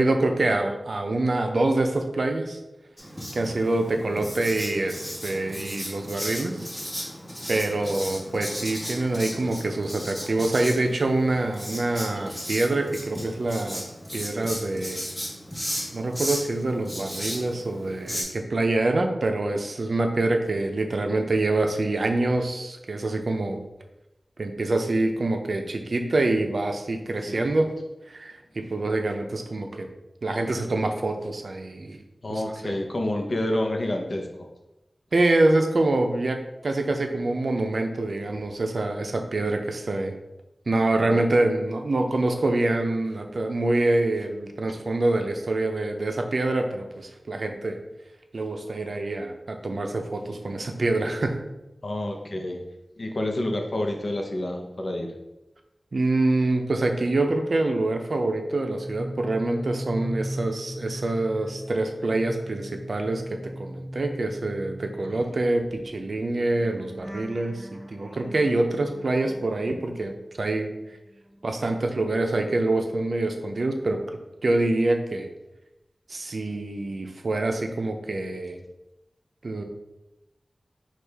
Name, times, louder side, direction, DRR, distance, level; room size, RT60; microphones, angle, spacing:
voice 1, 0.0-2.6 3.3-6.7 7.5-13.8 14.1-15.0 15.9-23.6 24.4-27.7 28.1-29.9 30.2-32.0 32.3-32.7 35.1-40.1 40.7-47.8 48.3-51.4 55.9-70.7 71.4-74.0 74.4-75.3 76.1-78.6 79.4-79.6, right 2 dB, 75° right, 4 dB, 0.5 m, -25 dB
Writing, 3.0-18.2, equal, 15° left, 1.4 m, -35 dB
voice 2, 7.5-8.0 12.3-12.4 27.3-27.5 32.2-34.3 41.1-41.2 51.8-52.6 53.0-55.1 64.9-65.2, left 1 dB, 55° left, 3 dB, 0.7 m, -29 dB
sound 1, 58.5-70.8 71.1-73.2 73.5-73.8, equal, 15° right, 0.9 m, -39 dB
6.1 x 2.4 x 3.4 m, 0.97 s
wide cardioid pair, 70°, 0 cm